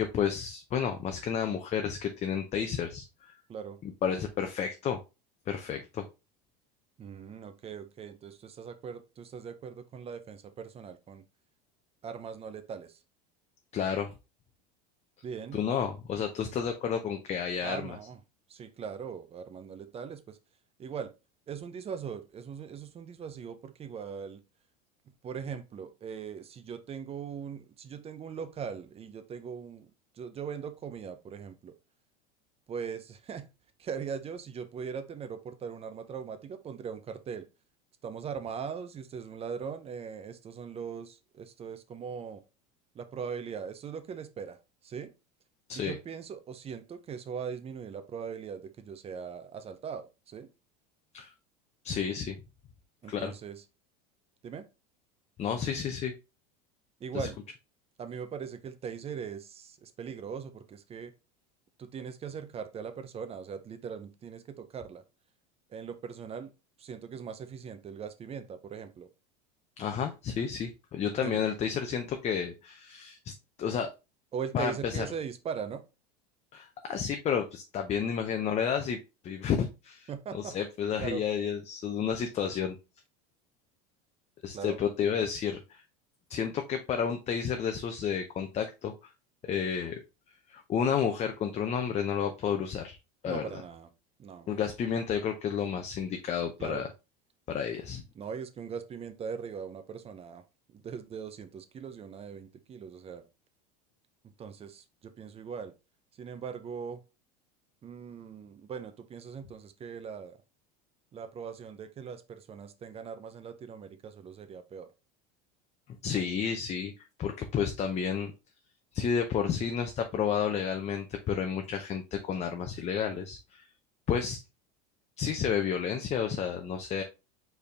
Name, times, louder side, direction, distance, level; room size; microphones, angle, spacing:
voice 1, 0.0-3.3 3.8-5.0 5.5-6.0 13.7-14.1 15.5-18.0 45.7-45.9 51.1-51.3 51.8-52.4 53.1-53.3 55.4-56.1 57.1-57.3 69.8-73.3 73.6-73.9 74.5-75.1 76.5-79.0 79.2-80.1 80.3-82.8 84.4-85.8 86.3-89.1 89.4-90.0 90.5-93.0 93.2-93.4 94.5-96.9 97.5-98.0 116.0-118.3 118.9-123.7 124.1-124.4 125.2-127.0, left 7 dB, 30° left, 0.6 m, -31 dB
voice 2, 3.5-3.8 7.0-11.2 12.0-13.0 15.2-15.6 17.6-18.2 18.5-20.4 20.8-21.1 21.5-24.4 25.2-31.8 32.7-33.5 33.8-37.5 38.0-42.4 42.9-44.6 44.8-45.1 45.7-50.5 53.0-53.6 54.4-54.7 57.0-57.4 58.0-61.1 61.8-65.0 65.7-66.5 66.8-69.1 71.2-71.4 74.3-75.8 80.1-80.6 81.0-81.2 84.5-84.8 93.2-93.9 94.2-94.5 96.6-96.9 98.1-100.4 100.7-103.3 104.2-105.7 106.1-107.0 107.8-110.4 111.1-114.9, right 7 dB, 30° right, 0.7 m, -40 dB
4.5 x 3.5 x 3.3 m
supercardioid pair, 105°, 21 cm